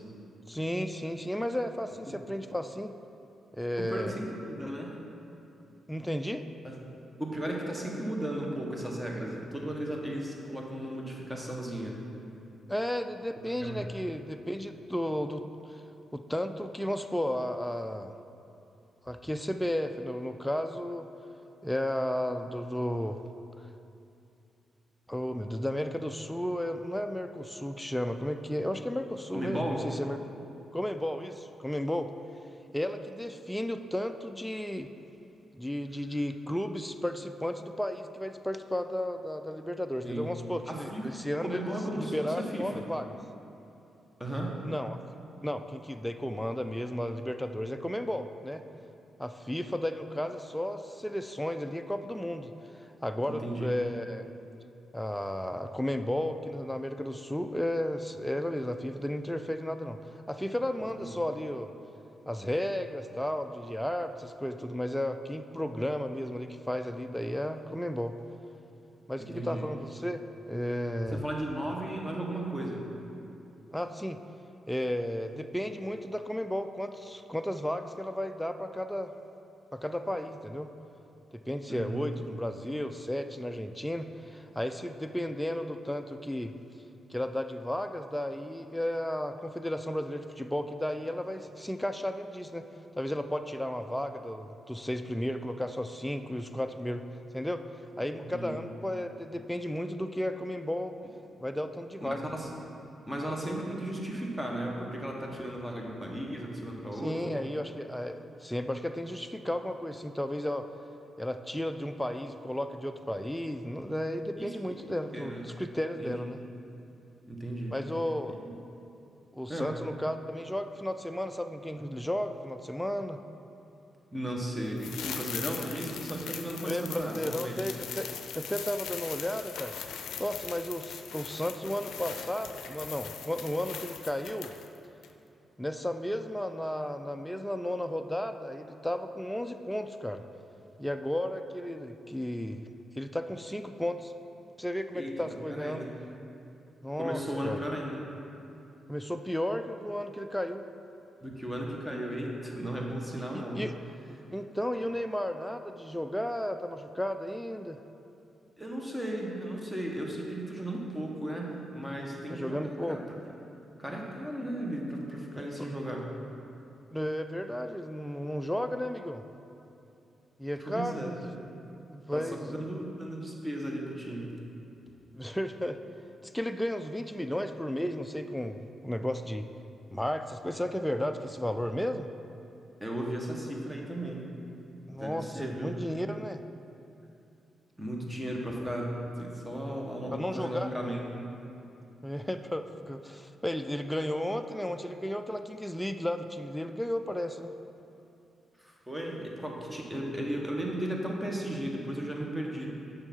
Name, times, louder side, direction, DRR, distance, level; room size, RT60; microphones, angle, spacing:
voice 1, 0.5-2.9 3.5-4.2 5.9-6.5 12.7-15.4 15.7-15.8 16.1-18.1 19.1-21.1 21.6-23.2 25.1-30.2 30.7-32.1 32.7-34.9 35.5-43.1 44.6-45.0 45.4-48.6 49.2-52.5 53.0-54.3 54.9-60.0 60.3-61.7 62.3-68.2 69.1-71.2 73.7-74.2 74.7-79.1 79.7-80.7 81.3-86.6 87.1-92.7 93.0-97.0 97.3-97.7 98.0-101.0 101.4-102.2 107.0-110.7 111.2-116.4 117.7-118.4 119.3-123.2 126.6-129.7 130.2-134.5 135.6-140.2 140.8-142.7 143.0-144.1 144.6-145.9 146.8-147.6 148.9-150.6 153.3-153.7 154.3-157.8 162.3-163.0 165.4-165.5 166.9-169.2 170.4-171.2 171.9-172.7 175.1-175.8 176.3-179.5 179.9-182.1 184.9-186.4 190.1-190.7 192.0-197.5, left 1 dB, 5° left, 7 dB, 0.4 m, -33 dB
voice 2, 3.8-5.0 6.6-6.8 7.2-11.9 13.5-13.9 29.3-29.8 40.0-40.3 40.7-41.1 41.4-42.7 44.2-44.6 53.3-53.7 61.0-61.2 69.2-69.7 71.1-72.8 81.7-82.1 98.2-98.5 102.0-102.5 103.1-107.4 114.4-115.4 116.0-116.2 117.3-117.7 118.4-118.5 119.5-119.7 124.1-127.6 144.9-145.9 147.0-148.0 151.2-153.6 158.6-163.0 163.8-166.1 170.6-171.1 172.1-174.3 182.8-184.2 184.9-185.7 187.8-191.3 198.6-202.7, right 1 dB, 10° right, -1 dB, 1.5 m, -35 dB
sound 1, 124.8-134.8 135.0-135.1, left 8 dB, 80° left, 0.5 m, -40 dB
7.0 x 5.7 x 5.5 m, 2.8 s
supercardioid pair, 55°, 0 cm